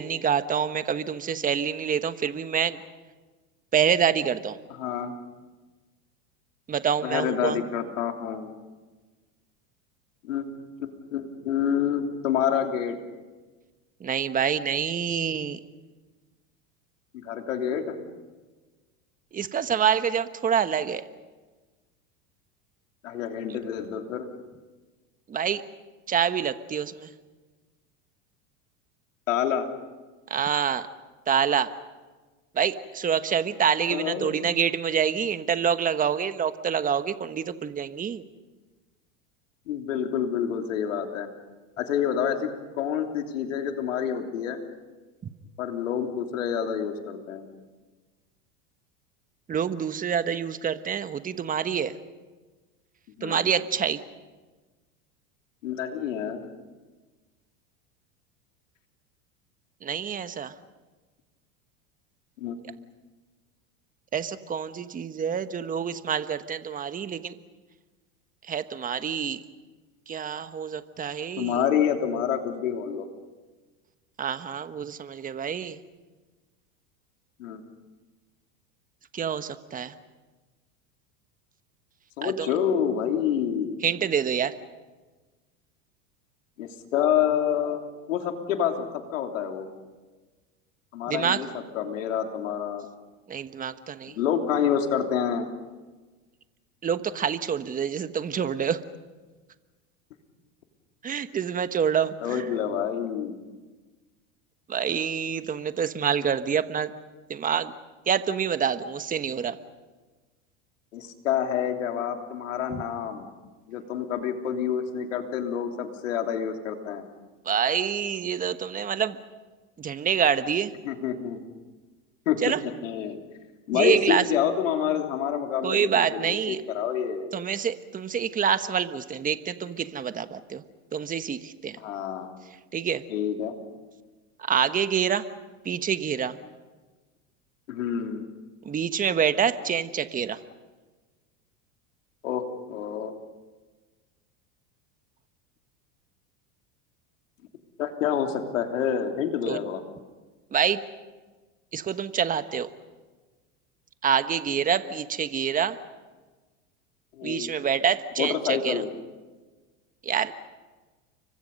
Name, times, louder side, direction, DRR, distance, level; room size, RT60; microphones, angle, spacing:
voice 1, 0.0-2.8 3.7-4.6 6.7-7.6 14.0-15.6 19.3-21.0 25.3-25.6 26.1-27.1 30.3-30.9 31.3-31.7 32.6-38.2 49.5-52.0 53.2-54.0 59.8-60.5 64.1-67.3 68.5-69.4 70.1-71.6 74.2-75.8 79.1-79.9 82.2-82.5 83.8-84.5 91.1-91.4 93.3-94.1 96.8-98.8 101.0-102.4 104.7-106.9 107.3-107.7 108.1-109.6 117.5-119.2 119.8-120.7 122.4-122.6 123.7-124.2 125.6-126.6 127.3-130.6 130.9-131.8 132.7-133.0 134.5-135.2 135.6-136.3 138.7-140.4 149.5-149.6 150.5-150.8 151.7-152.7 154.0-155.8 157.2-158.8 160.0-160.3, right 7 dB, 20° right, 11 dB, 1.2 m, -26 dB
voice 2, 4.8-5.1 7.0-8.6 10.2-10.4 10.8-13.0 17.1-17.9 23.0-24.3 29.3-29.7 33.9-34.5 39.7-41.3 41.8-42.5 42.8-44.6 45.6-47.5 53.2-53.5 55.6-56.5 62.4-62.6 71.4-73.1 77.4-77.6 82.2-83.7 86.6-87.8 88.1-89.7 90.9-92.9 94.1-95.5 102.2-103.4 110.9-113.3 113.7-117.0 120.8-121.4 122.2-122.5 122.8-123.2 123.7-127.3 131.8-132.3 133.1-133.5 137.7-138.2 142.2-143.1 147.8-149.8 157.1-157.5 158.2-158.9, left 8 dB, 90° left, 4 dB, 3.2 m, -28 dB
30.0 x 24.5 x 5.4 m, 1.3 s
supercardioid pair, 115°, 38 cm